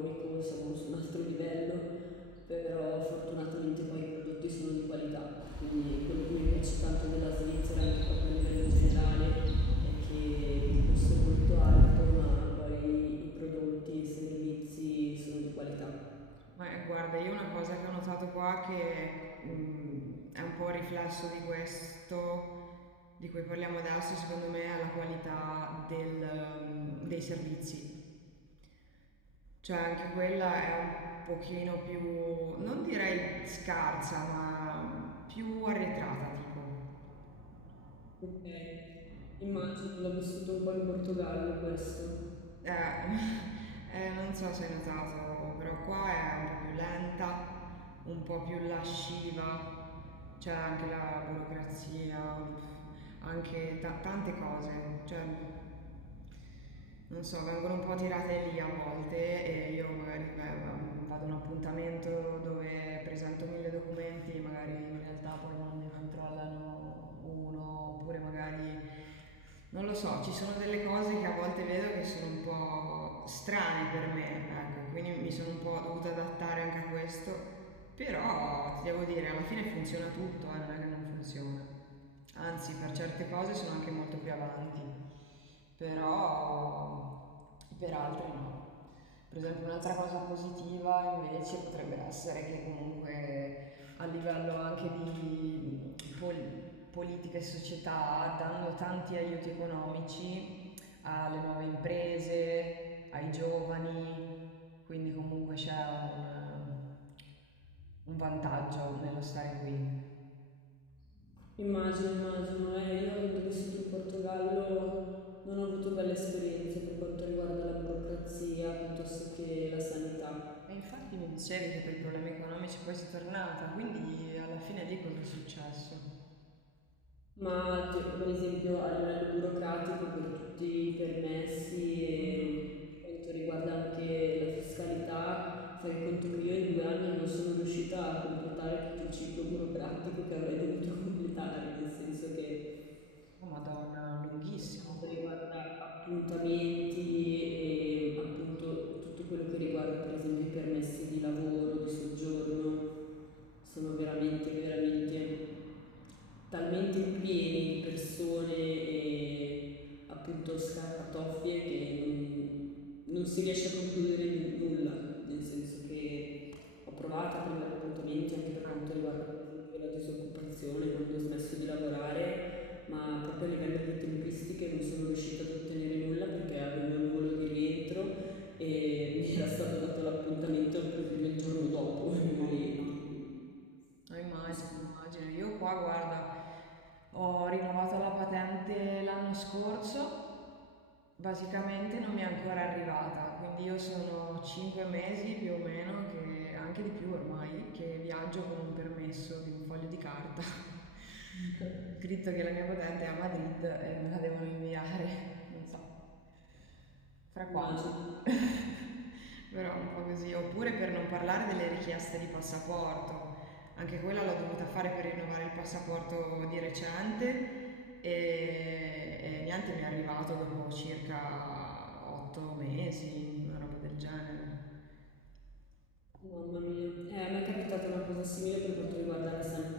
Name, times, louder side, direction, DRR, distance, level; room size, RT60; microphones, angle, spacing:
voice 1, 0.0-2.2 2.5-16.0 38.2-38.7 39.4-42.3 111.3-115.0 115.4-120.4 120.8-121.1 127.4-132.6 133.0-143.3 144.6-159.6 160.1-162.5 163.1-183.3 184.4-184.8 201.3-201.9 207.4-207.9 226.2-229.6, left 2 dB, 10° left, -5 dB, 2.6 m, -36 dB
Birds Singing Near Stream, 5.4-12.4, left 1 dB, 10° right, 3.2 m, -28 dB
voice 2, 16.6-22.6 23.2-27.9 29.6-38.2 39.0-39.5 42.6-77.5 78.0-81.8 82.3-87.2 87.7-88.6 89.0-96.6 96.9-102.8 103.1-104.3 104.9-106.9 108.1-110.0 120.7-126.1 132.2-132.5 143.4-145.0 168.6-168.8 182.4-182.5 182.8-183.1 184.1-186.7 187.1-190.2 191.2-200.7 200.9-201.5 201.9-205.9 206.5-206.8 207.3-207.8 208.3-217.7 218.0-224.7, right 3 dB, 30° right, 2 dB, 1.9 m, -38 dB
13.0 x 8.1 x 7.4 m, 2.2 s
supercardioid pair, 95°, 42 cm